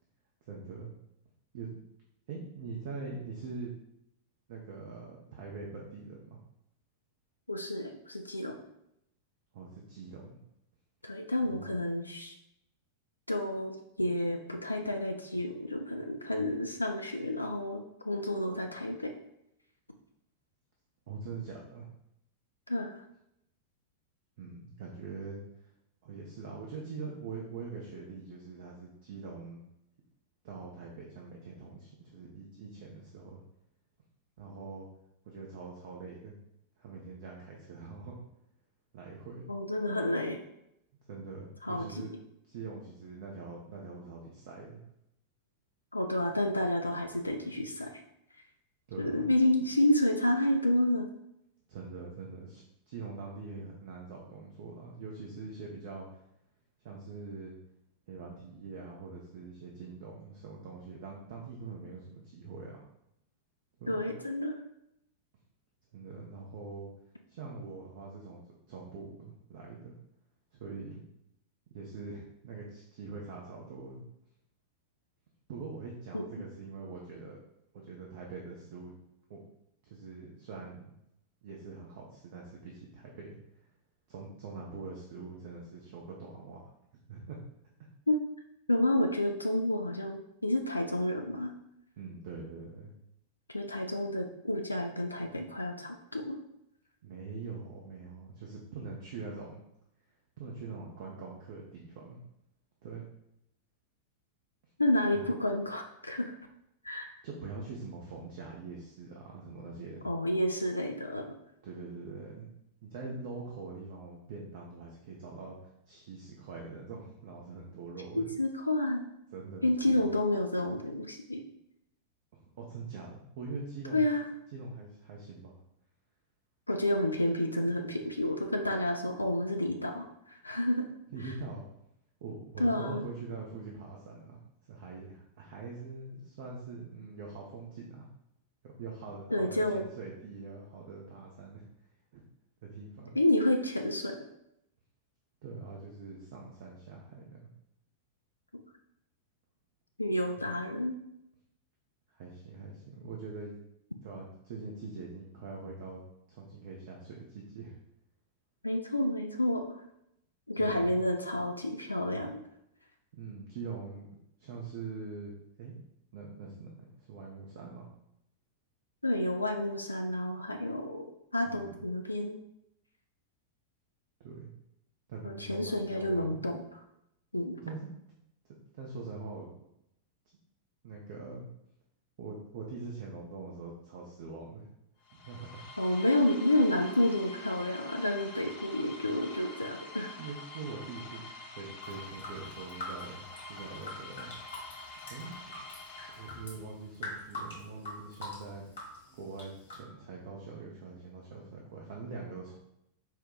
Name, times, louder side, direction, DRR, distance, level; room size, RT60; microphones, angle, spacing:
voice 1, 0.5-0.9 1.5-1.7 2.3-3.7 4.5-6.4 9.5-10.4 11.5-11.7 21.1-21.9 24.4-25.4 26.0-29.6 30.4-33.4 34.4-34.9 35.2-36.4 36.8-38.2 38.9-39.5 41.1-42.1 42.5-44.8 48.9-49.3 51.7-56.2 56.8-57.6 58.1-62.9 63.8-64.1 65.9-66.9 67.3-69.9 70.5-71.0 71.7-74.0 75.5-77.4 77.7-78.9 79.3-79.4 79.8-80.9 81.4-83.4 84.1-86.7 87.1-87.4 92.0-92.9 97.0-99.6 100.4-102.2 102.8-103.1 105.1-105.3 107.2-110.1 111.6-112.5 112.8-118.3 119.3-120.1 122.3-124.1 124.5-125.6 131.1-131.6 132.2-134.4 134.7-138.1 138.6-141.6 142.1-142.2 142.6-143.1 145.4-147.4 152.1-153.5 154.0-156.0 156.3-157.8 160.6-161.0 163.2-164.1 164.4-165.8 166.1-166.7 167.1-167.9 171.5-171.8 174.2-174.5 175.1-176.5 177.6-177.9 178.5-179.5 180.8-181.5 182.2-184.7 185.2-185.6 190.2-194.4 195.1-195.4 196.2-198.6 199.1-202.5, right 4 dB, 55° right, -2 dB, 0.6 m, -43 dB
voice 2, 7.5-8.6 11.0-12.3 13.3-19.1 22.7-22.9 39.5-40.4 41.6-41.8 45.9-47.9 49.0-51.1 63.9-64.6 76.1-76.2 88.1-88.2 88.7-91.5 93.5-96.4 104.8-106.3 106.8-107.1 110.0-111.3 118.2-119.0 119.6-121.4 123.9-124.3 126.7-130.1 130.4-130.8 132.6-133.1 139.3-139.8 143.2-144.2 148.5-148.6 150.0-151.0 158.6-159.6 160.5-162.4 169.0-171.1 171.3-172.4 175.2-176.6 177.3-177.6 185.8-190.1, left 1 dB, 85° left, 4 dB, 0.3 m, -30 dB
sound 1, 185.0-196.9, left 2 dB, 45° left, 0.8 m, -47 dB
sound 2, 191.8-199.8, left 2 dB, 65° left, 1.3 m, -43 dB
4.5 x 2.2 x 3.7 m, 0.79 s
figure-of-eight pair, 90°, 0 cm